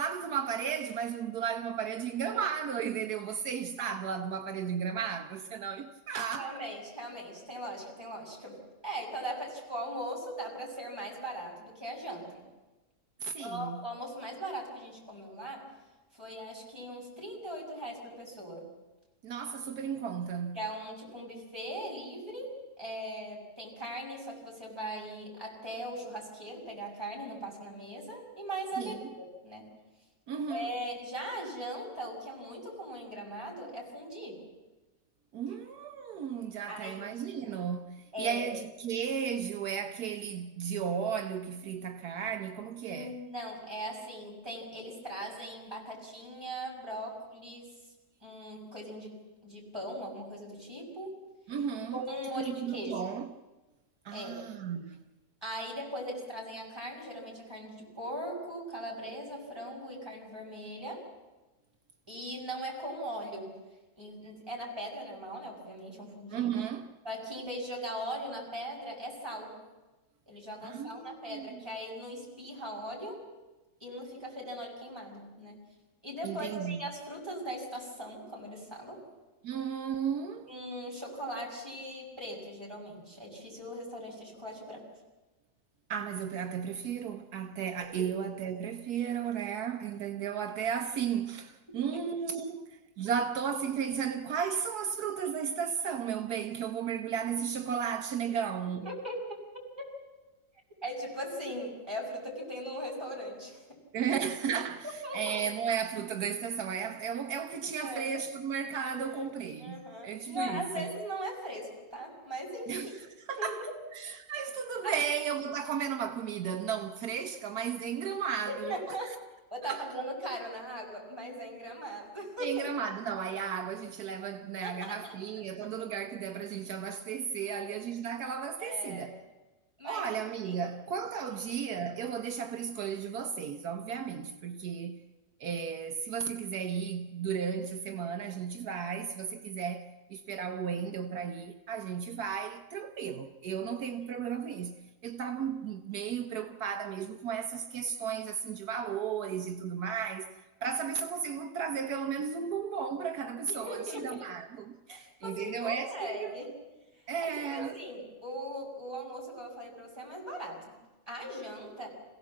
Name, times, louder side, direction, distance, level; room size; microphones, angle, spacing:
voice 1, 0.0-6.6 13.2-13.8 19.2-20.6 28.8-29.0 30.3-30.7 35.3-43.2 51.5-52.0 52.4-53.3 54.0-55.0 66.3-66.9 70.6-71.6 76.2-76.8 79.4-80.5 85.9-98.9 103.9-104.9 105.1-110.9 112.7-112.9 113.3-113.6 113.9-118.8 119.6-119.8 122.4-129.2 129.8-135.0 135.4-156.3 157.1-157.7, right 7 dB, 80° right, 1.4 m, -34 dB
voice 2, 6.3-12.4 13.4-15.7 16.1-18.7 20.5-29.7 30.5-34.4 36.7-37.1 38.1-38.5 42.8-47.7 48.2-49.1 49.4-51.2 51.9-53.1 54.1-54.3 55.4-61.1 62.1-63.5 64.0-66.5 67.0-69.6 70.3-73.2 73.8-75.6 76.0-79.0 80.5-84.8 91.9-92.0 98.8-99.4 99.8-99.9 100.8-103.8 104.5-104.6 105.0-105.4 107.6-108.2 108.8-109.3 109.6-113.0 113.4-113.7 114.8-115.0 118.5-119.1 119.5-122.6 124.6-125.2 127.4-127.6 128.6-129.2 129.8-130.1 130.4-130.7 153.5-154.2 154.9-156.5 156.9-160.7 161.1-161.9, right 1 dB, 15° right, 5.8 m, -39 dB
26.5 x 16.5 x 7.4 m
omnidirectional pair, 1.6 m